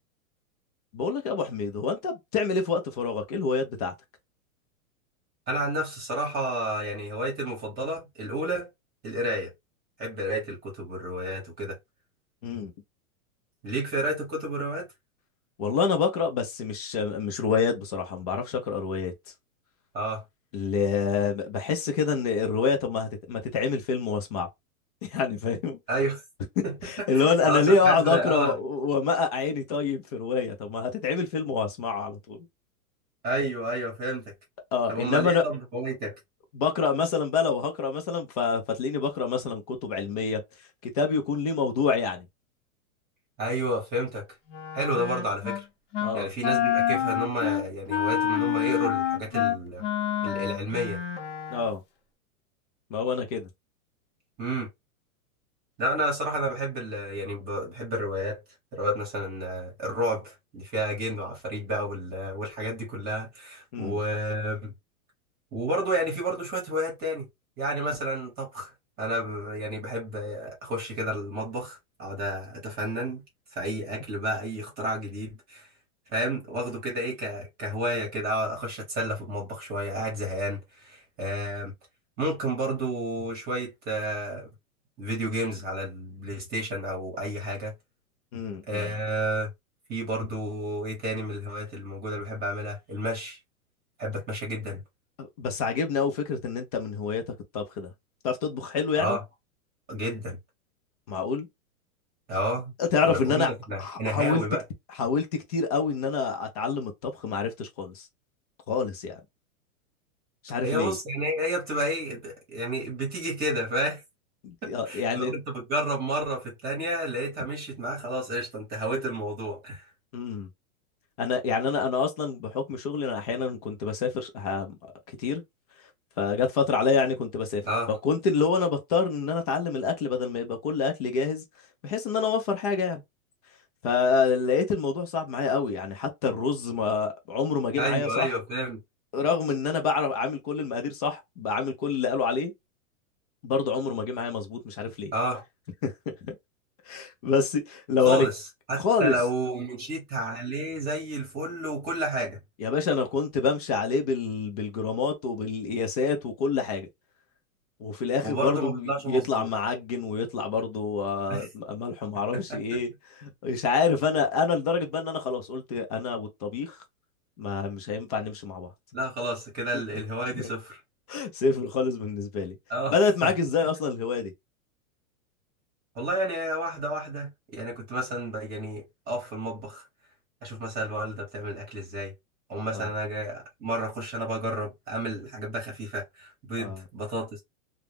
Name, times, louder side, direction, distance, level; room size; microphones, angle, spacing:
voice 1, 0.9-3.9 12.4-12.7 15.6-19.1 20.5-24.5 25.0-25.8 26.6-32.4 34.7-35.4 36.5-40.4 41.0-42.3 46.0-46.3 51.5-51.8 52.9-53.5 63.7-64.0 88.3-88.9 95.2-97.2 97.5-97.9 98.2-99.2 101.1-101.5 102.8-103.5 103.8-104.4 105.0-108.1 108.7-109.2 110.4-111.0 114.4-115.3 120.1-120.5 121.2-124.8 125.2-125.4 126.2-127.6 127.9-131.4 131.8-133.0 133.8-138.3 139.1-142.5 143.4-145.1 145.8-145.9 146.2-146.3 146.9-148.3 148.8-149.2 152.6-156.9 157.8-162.9 163.2-166.8 167.4-168.7 170.3-170.5 171.1-172.6 172.9-174.3 182.7-182.9 186.6-186.8, left 5 dB, 30° left, 0.5 m, -27 dB
voice 2, 5.5-8.7 9.0-9.5 10.0-11.8 13.6-14.9 19.9-20.2 25.9-26.2 26.6-28.6 33.2-34.3 34.9-36.1 43.4-44.3 44.7-45.6 46.1-49.8 50.2-51.0 54.4-54.7 55.8-58.4 58.7-64.7 65.5-67.3 67.6-68.7 69.0-73.2 73.6-75.7 76.1-81.7 82.2-84.5 85.0-87.7 88.7-89.5 89.9-93.4 94.0-94.8 99.0-99.2 99.9-100.4 102.3-102.7 103.0-104.6 110.6-114.0 114.6-119.8 127.6-127.9 137.8-138.8 145.1-145.4 148.0-152.4 158.2-159.5 161.3-161.5 162.3-162.8 168.9-170.8 172.7-172.9 173.2-173.3 175.9-179.8 180.4-182.1 182.5-187.4, right 1 dB, 20° right, 1.1 m, -31 dB
Wind instrument woodwind instrument, 44.5-45.6 45.9-46.2 46.4-51.7, left 11 dB, 45° left, 0.8 m, -27 dB
2.3 x 2.1 x 3.2 m
hypercardioid pair, 150°, 43 cm